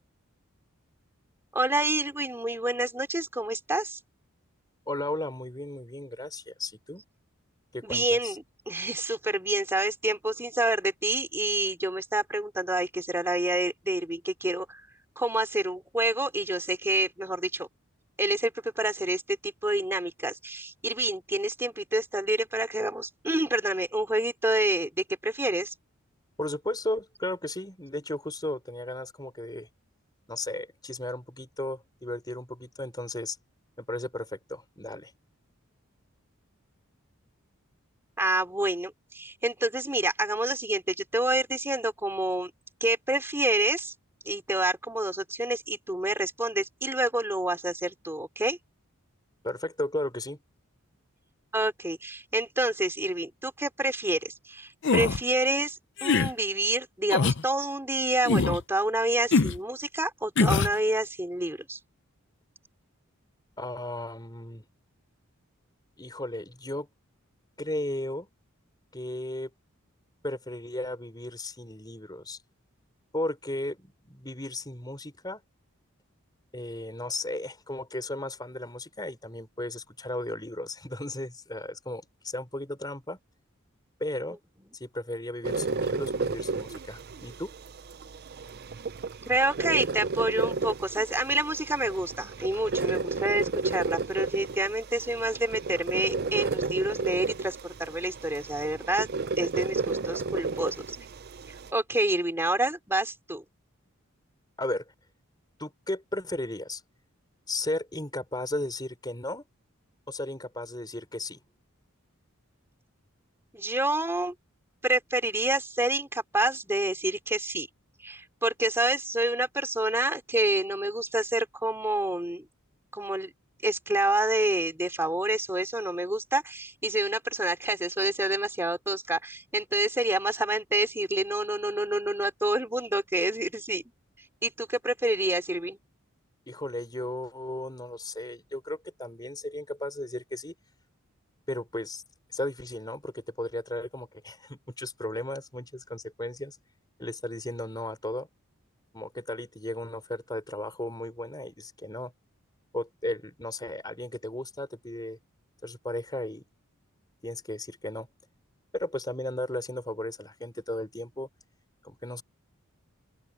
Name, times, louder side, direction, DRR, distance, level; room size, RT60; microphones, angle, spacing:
voice 1, 1.5-4.0 7.8-14.8 15.2-17.7 18.2-25.7 38.2-42.5 42.8-43.9 44.2-48.6 51.5-61.8 89.3-99.1 99.4-101.0 101.7-103.4 113.5-114.3 114.8-117.7 118.0-122.5 122.9-123.3 123.6-133.8 134.4-135.8, right 1 dB, 10° right, 4.3 m, -28 dB
voice 2, 4.9-7.0 7.7-8.4 26.4-29.7 30.3-33.4 33.8-35.1 49.4-50.4 63.6-64.7 66.0-66.9 67.6-68.3 68.9-69.5 70.2-72.4 73.1-75.4 76.5-83.2 84.0-84.4 84.8-87.5 104.6-104.8 105.6-106.8 107.5-109.4 110.1-111.4 136.5-140.5 141.5-142.0 142.3-146.6 147.0-148.3 148.9-152.1 152.7-155.2 155.6-156.4 157.2-158.1 158.7-161.3 161.8-162.2, left 1 dB, 20° left, 4.9 m, -35 dB
sound 1, 54.8-55.2 56.0-56.3 57.1-57.4 58.3-58.6 59.3-59.6 60.4-60.8, left 4 dB, 55° left, 0.6 m, -23 dB
sound 2, 85.4-101.7, right 4 dB, 45° right, 0.5 m, -32 dB
open air
head